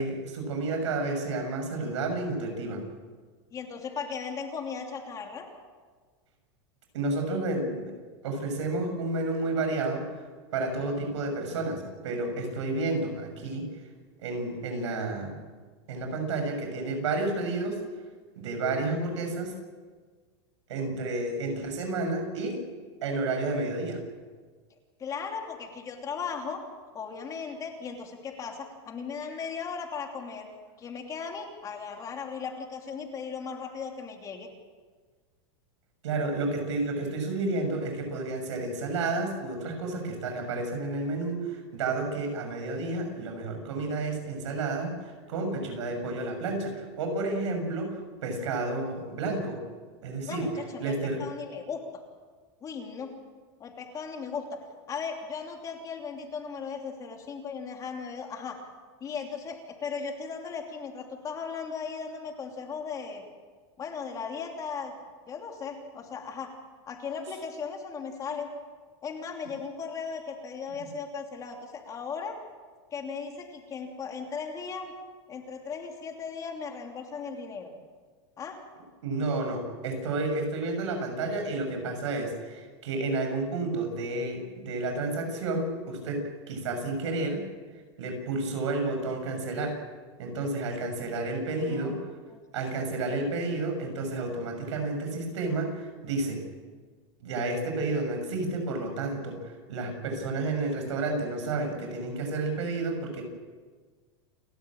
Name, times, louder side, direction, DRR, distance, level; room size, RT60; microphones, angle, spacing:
voice 1, 0.0-2.8 6.9-7.9 8.2-10.1 10.5-13.7 14.2-15.4 15.9-17.8 18.3-19.5 20.7-22.6 23.0-24.0 36.0-49.6 50.0-50.5 50.8-51.2 79.0-87.5 88.0-89.7 90.2-92.0 92.5-96.4 97.2-99.4 99.7-103.2, right 2 dB, 90° right, 4 dB, 6.9 m, -31 dB
voice 2, 3.5-5.5 25.0-26.6 26.9-30.5 30.8-34.5 50.3-51.8 52.6-53.1 53.6-54.6 54.9-58.6 59.0-63.2 63.8-64.9 65.3-66.5 66.9-68.5 69.0-72.4 72.9-74.9 75.3-77.7 78.4-78.6 91.7-91.9 92.3-92.4, left 5 dB, 25° left, 3 dB, 2.9 m, -37 dB
29.0 x 12.5 x 8.9 m, 1.5 s
supercardioid pair, 155°, 15 cm